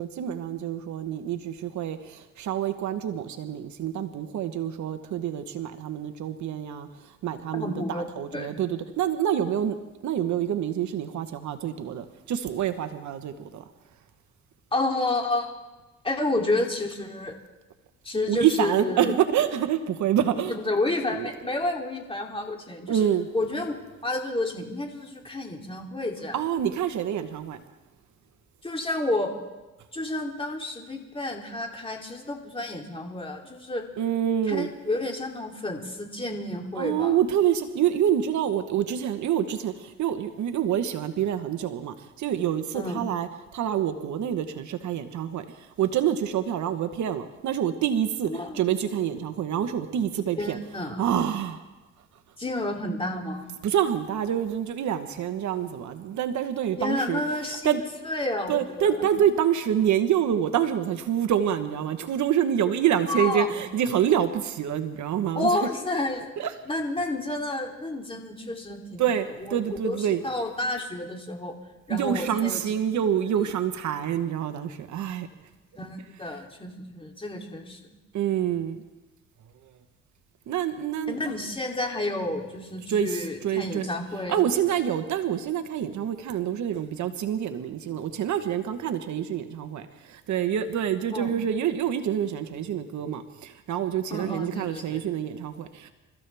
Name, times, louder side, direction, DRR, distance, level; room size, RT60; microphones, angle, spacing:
voice 1, 0.0-6.9 7.2-9.8 10.0-13.6 18.3-20.5 21.1-21.3 22.9-23.3 26.3-27.6 34.0-34.7 36.8-43.3 43.5-45.4 45.8-48.3 48.6-50.6 51.0-51.6 53.6-57.2 57.6-57.8 58.5-65.5 69.0-70.2 71.9-75.3 78.1-78.8 80.5-81.3 82.9-83.9 84.3-89.8 90.1-95.9, right 9 dB, 70° right, 9 dB, 1.1 m, -27 dB
voice 2, 7.5-8.0 8.3-8.6 14.7-15.5 16.0-17.3 18.0-19.2 20.3-23.1 23.3-23.8 24.0-26.4 28.6-29.3 29.9-33.8 34.4-37.2 42.7-43.1 48.2-48.6 50.4-51.0 52.4-53.6 56.8-59.1 63.1-63.6 65.3-66.3 66.6-71.5 71.9-72.8 73.4-73.5 75.7-77.8 81.1-84.8 91.1-91.3 94.1-95.1, left 2 dB, 20° left, 1 dB, 2.9 m, -30 dB
28.5 x 14.0 x 3.4 m, 1.1 s
cardioid pair, 90°, 30 cm